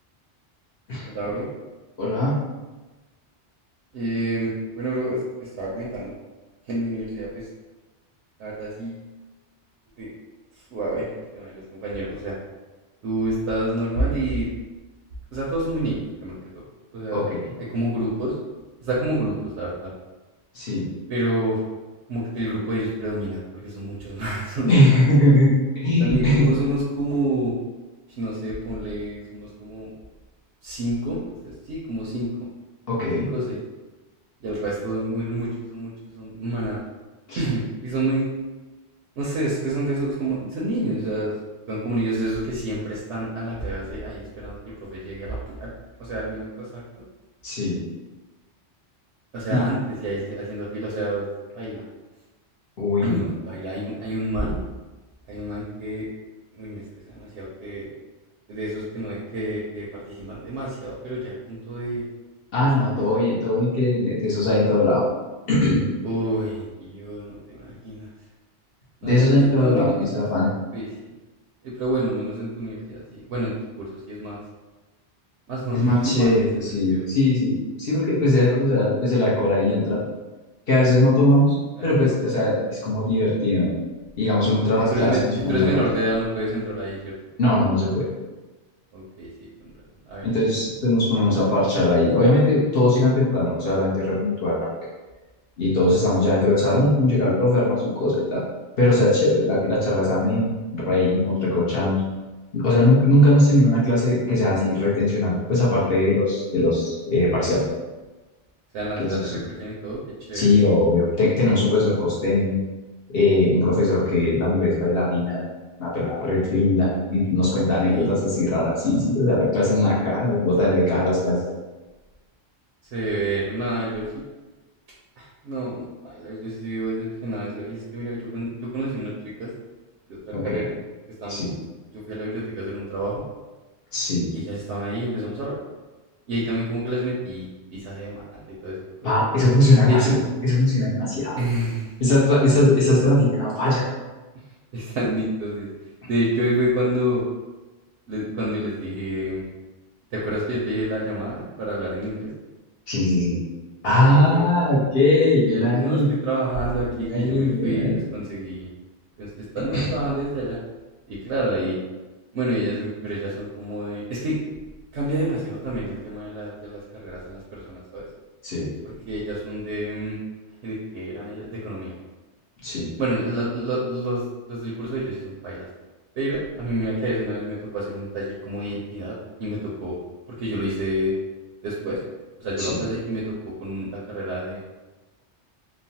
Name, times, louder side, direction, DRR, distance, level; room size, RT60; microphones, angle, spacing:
voice 1, 1.1-1.5 3.9-6.1 6.7-7.5 8.4-9.0 10.0-10.1 10.6-11.1 11.3-12.4 13.0-14.5 15.3-16.4 16.9-17.3 17.6-18.3 18.8-19.9 21.1-21.6 22.1-25.4 26.0-27.5 28.2-29.9 30.6-32.3 33.1-33.6 34.4-36.8 37.4-38.3 39.2-41.4 41.7-45.7 46.0-47.1 49.3-51.3 51.6-51.8 53.0-54.6 55.3-56.1 56.5-56.8 57.1-57.9 58.5-62.0 62.6-62.7 62.9-63.2 66.0-68.1 69.0-70.3 70.7-70.9 71.6-74.4 75.5-77.0 81.8-81.9 84.9-85.2 85.5-87.1 88.9-89.5 90.1-90.3 108.7-110.0 110.3-110.6 117.9-118.1 122.9-124.2 125.2-129.1 129.4-129.5 130.1-130.7 131.2-131.5 131.9-133.2 134.3-135.6 136.3-138.8 139.9-140.2 141.4-141.9 143.7-143.9 144.7-145.7 146.1-147.2 148.1-149.4 150.1-152.3 154.0-154.4 155.5-157.8 158.1-158.7 159.2-160.6 161.1-161.8 162.3-164.4 164.9-168.1 168.8-170.2 170.6-171.9 173.0-175.7 176.2-180.0 180.3-181.1 181.6-182.0 182.4-184.6, right 1 dB, 75° right, -5 dB, 0.9 m, -28 dB
voice 2, 2.0-2.4 17.1-17.4 20.5-20.9 24.7-25.5 25.8-26.5 32.9-33.3 37.3-37.4 47.4-47.8 49.5-49.6 52.8-53.2 62.5-65.0 65.5-65.9 69.0-70.5 75.7-80.0 80.7-81.5 81.8-83.7 84.2-85.8 87.4-88.1 90.2-94.7 95.6-98.4 98.8-102.0 102.5-107.6 109.0-109.4 110.3-112.6 113.1-115.4 115.8-121.4 130.3-130.6 131.3-131.5 133.9-134.3 139.0-141.4 142.0-143.8 152.9-153.4 153.8-156.1 157.0-158.0 159.7-159.9 168.4-168.7 172.6-172.9 182.6-182.8, left 1 dB, 60° left, -7 dB, 0.9 m, -20 dB
3.1 x 2.0 x 2.7 m, 1.2 s
omnidirectional pair, 1.2 m